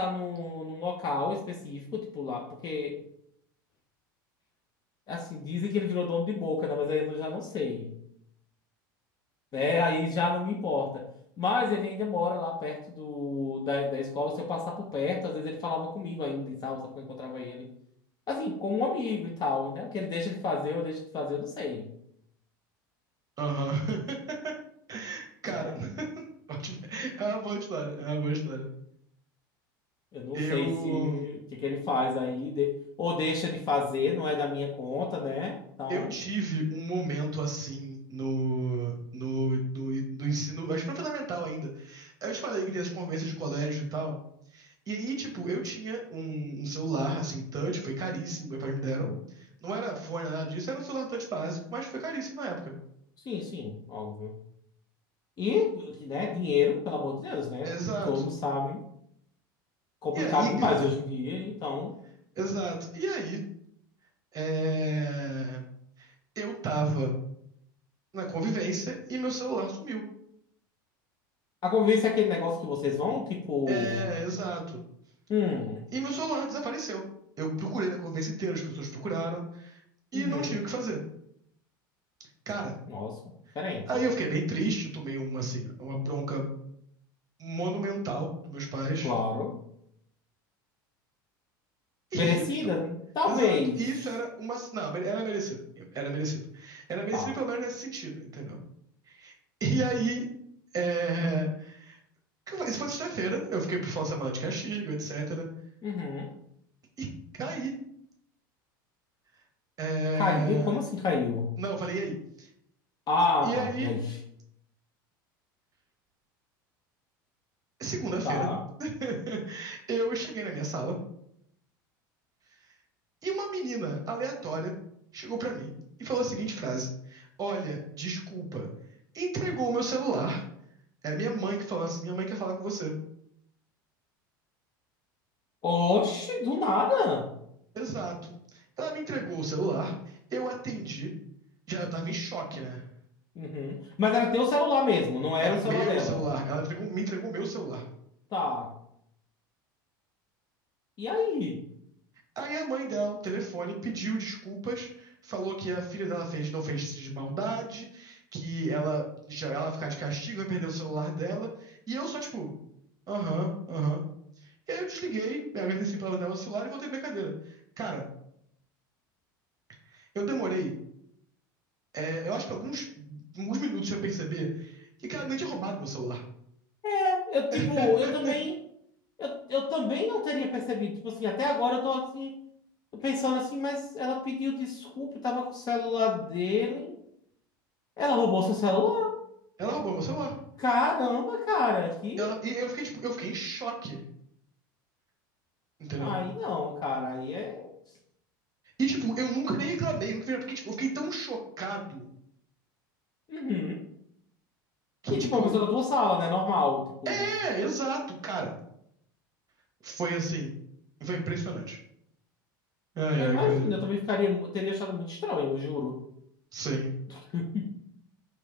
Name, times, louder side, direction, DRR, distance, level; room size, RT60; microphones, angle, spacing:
voice 1, 0.0-3.0 5.1-7.9 9.5-11.0 11.4-17.7 18.3-21.9 25.5-25.8 30.1-36.2 48.9-49.3 53.3-54.3 55.4-57.7 58.0-58.8 60.0-61.9 71.6-74.1 75.3-75.8 80.1-80.6 82.9-83.2 83.6-83.8 89.0-89.6 92.1-93.8 97.1-97.3 105.8-106.3 110.2-111.5 113.1-114.2 118.2-118.6 135.6-137.3 143.4-146.2 148.3-148.7 151.0-151.6 176.8-178.6 179.2-182.4 182.9-186.9 188.0-189.1 190.6-192.3 196.0-197.7 203.3-203.8 205.1-207.3 213.2-216.0 217.3-217.7, left 4 dB, 35° left, 1 dB, 0.6 m, -29 dB
voice 2, 23.4-24.5 24.9-28.7 30.3-31.3 35.9-44.2 44.5-49.1 49.3-52.7 57.6-58.3 60.1-60.9 62.4-63.4 64.3-65.6 66.0-67.1 68.1-70.0 73.7-74.8 75.9-77.0 77.4-79.8 80.1-81.0 82.5-82.8 83.5-83.6 83.9-86.5 87.4-89.1 92.1-92.4 93.3-98.6 99.1-99.3 99.6-100.2 100.7-102.0 102.5-105.5 107.0-107.1 107.4-107.7 109.8-110.7 111.6-112.5 113.4-113.9 117.8-118.5 118.8-121.0 123.2-124.7 125.1-125.7 126.0-128.7 129.1-130.4 131.0-132.9 137.7-141.1 141.7-142.9 145.4-147.8 152.4-162.5 163.1-164.0 164.4-168.1 169.9-170.8 171.9-176.2 177.5-178.3 189.6-190.3 192.2-194.0 195.8-196.1 198.8-202.1 205.0-205.5 207.1-208.5 209.8-210.5 211.0-211.8 213.0-213.7 216.5-216.9, right 2 dB, 35° right, 2 dB, 0.8 m, -32 dB
3.2 x 2.9 x 3.6 m, 0.73 s
hypercardioid pair, 85°, 11 cm